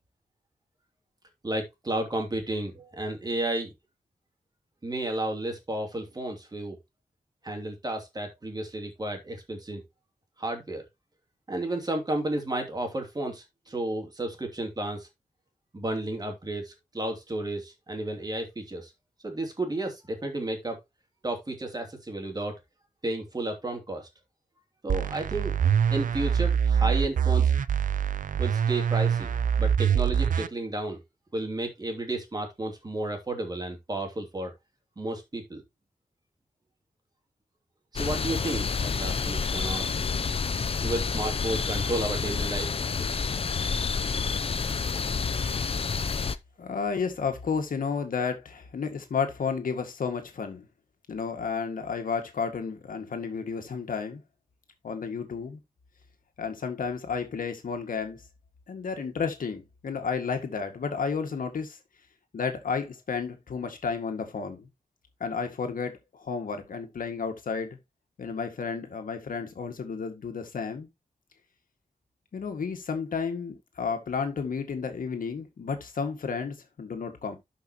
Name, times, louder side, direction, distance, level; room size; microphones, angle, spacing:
voice 1, 1.4-3.7 4.8-6.8 7.4-9.8 10.4-10.8 11.5-15.1 15.7-18.9 19.2-20.8 21.2-22.5 23.0-24.1 24.8-25.6 25.9-27.5 28.4-29.3 29.6-31.0 31.3-34.5 35.0-35.6 37.9-39.9 40.8-42.7, right 1 dB, 30° right, 2.9 m, -32 dB
sound 1, 24.9-30.5, right 8 dB, 70° right, 0.5 m, -24 dB
sound 2, 38.0-46.4, left 5 dB, 40° left, 0.6 m, -29 dB
voice 2, 46.6-50.7 51.1-54.2 54.8-55.6 56.4-58.2 58.7-61.8 62.3-64.7 65.2-67.8 68.2-70.9 72.3-77.4, left 5 dB, 75° left, 2.0 m, -32 dB
12.0 x 5.6 x 3.0 m
wide cardioid pair, 120°, 14 cm